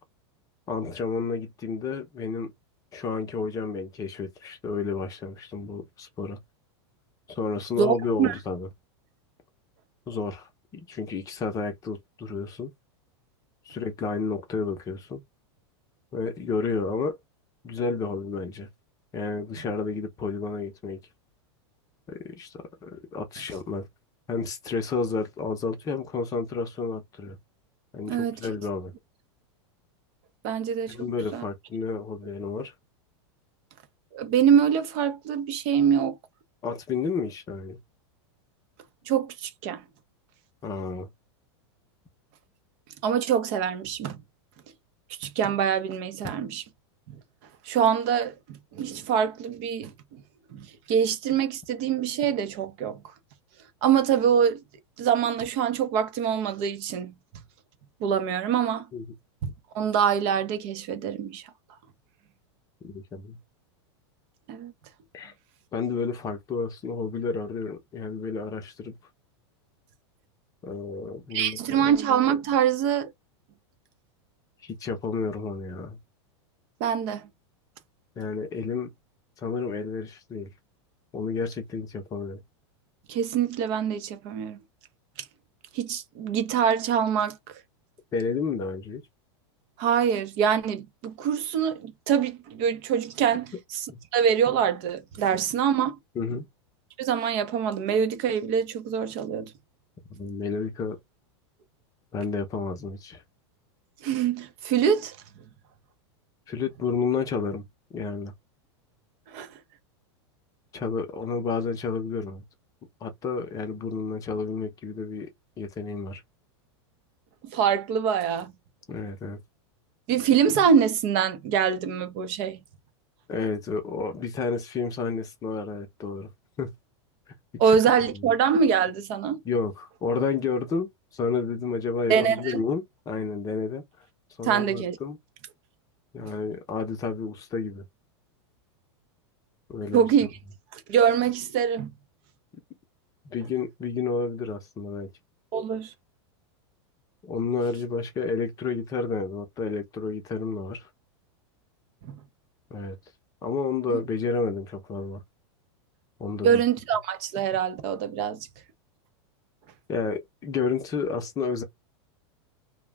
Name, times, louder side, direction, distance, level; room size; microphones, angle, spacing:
voice 1, 0.7-2.5 2.9-6.4 7.3-8.7 10.1-10.5 10.9-12.7 13.7-15.2 16.1-17.2 17.6-18.7 19.1-21.0 22.1-22.5 22.8-23.9 24.3-27.4 27.9-28.9 30.9-32.7 36.6-37.8 40.6-41.1 58.9-59.1 62.8-63.4 65.1-65.3 65.7-68.9 70.6-71.6 74.6-76.0 78.2-78.9 79.4-80.5 81.1-82.4 88.1-89.0 93.9-94.0 96.2-96.5 100.1-101.0 102.1-103.2 106.5-107.7 107.9-108.3 110.7-112.4 113.0-115.3 115.6-116.2 118.9-119.4 123.3-126.3 126.6-126.7 127.6-127.7 128.1-128.3 129.4-133.8 134.4-135.2 136.1-137.8 139.7-140.1 143.2-145.1 147.2-150.9 152.7-153.0 153.4-155.2 156.2-156.6 159.9-161.6, left 4 dB, 25° left, 0.7 m, -31 dB
voice 2, 7.8-8.3 28.1-28.4 30.4-31.0 31.3-31.4 34.1-36.2 39.1-39.8 43.0-44.2 45.2-46.6 47.1-47.2 47.6-50.2 50.5-53.0 53.8-54.6 55.0-57.1 58.0-58.9 59.4-59.5 59.7-61.4 64.5-64.7 71.3-73.1 76.8-77.3 83.1-84.6 85.7-87.4 89.8-93.9 94.1-96.0 97.0-99.5 104.0-105.2 109.3-109.5 117.5-118.5 120.1-122.6 127.6-129.4 132.1-132.6 134.4-135.0 136.2-136.3 139.9-140.3 140.7-141.9 145.5-145.9 152.1-152.2 153.9-154.0 156.4-158.4, right 8 dB, 45° right, 0.6 m, -24 dB
2.3 x 2.1 x 3.4 m
supercardioid pair, 145°, 15 cm